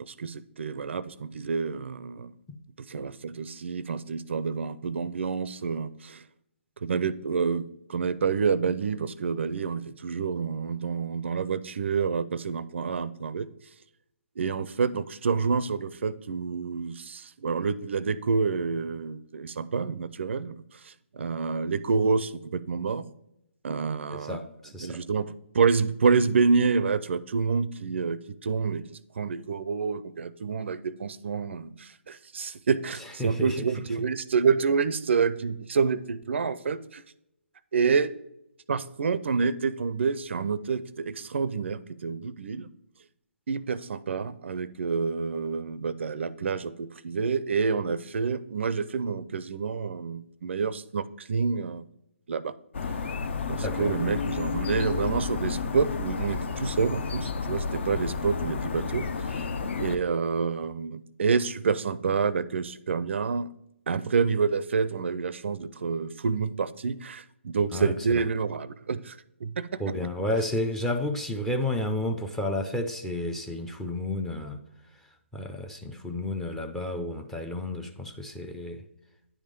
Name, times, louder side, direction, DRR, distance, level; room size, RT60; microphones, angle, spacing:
voice 1, 0.0-2.3 2.8-6.2 6.8-13.5 14.4-23.0 23.6-24.4 24.8-37.0 37.7-38.1 38.7-42.7 43.5-51.8 52.3-52.5 53.5-59.5 59.8-63.5 63.9-69.8, right 5 dB, 60° right, 17 dB, 0.4 m, -28 dB
voice 2, 24.1-25.0 33.2-33.6 53.6-53.9 67.7-68.2 69.8-74.6 75.3-78.8, left 1 dB, 5° left, 4 dB, 0.4 m, -31 dB
sound 1, 52.7-60.0, left 5 dB, 60° left, 0.7 m, -31 dB
9.9 x 3.6 x 5.0 m, 0.82 s
figure-of-eight pair, 150°, 7 cm